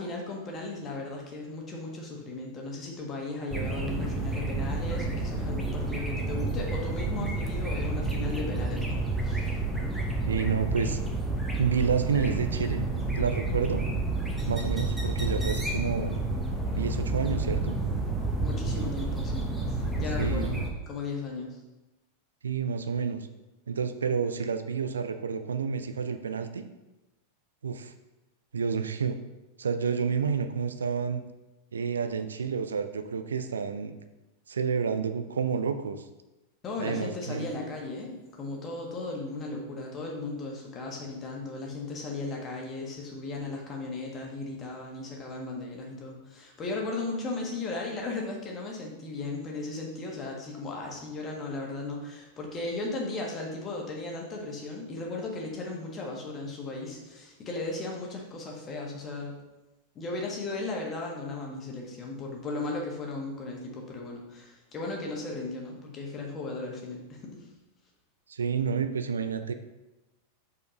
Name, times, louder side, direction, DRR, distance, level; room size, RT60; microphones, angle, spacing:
voice 1, 0.0-9.6 18.4-21.6 36.6-59.3 59.9-67.5, left 3 dB, 25° left, -1 dB, 1.5 m, -36 dB
sound 1, 3.5-20.7, right 2 dB, 5° right, 1.0 m, -30 dB
voice 2, 10.3-11.0 11.6-13.8 14.5-16.2 16.7-17.8 20.2-20.5 22.4-23.3 23.7-26.6 27.6-27.9 28.5-29.2 29.6-31.2 31.7-34.0 34.5-36.0 36.8-37.5 68.3-69.5, right 6 dB, 70° right, 9 dB, 0.4 m, -29 dB
5.3 x 4.3 x 5.0 m, 1.0 s
figure-of-eight pair, 90°, 0 cm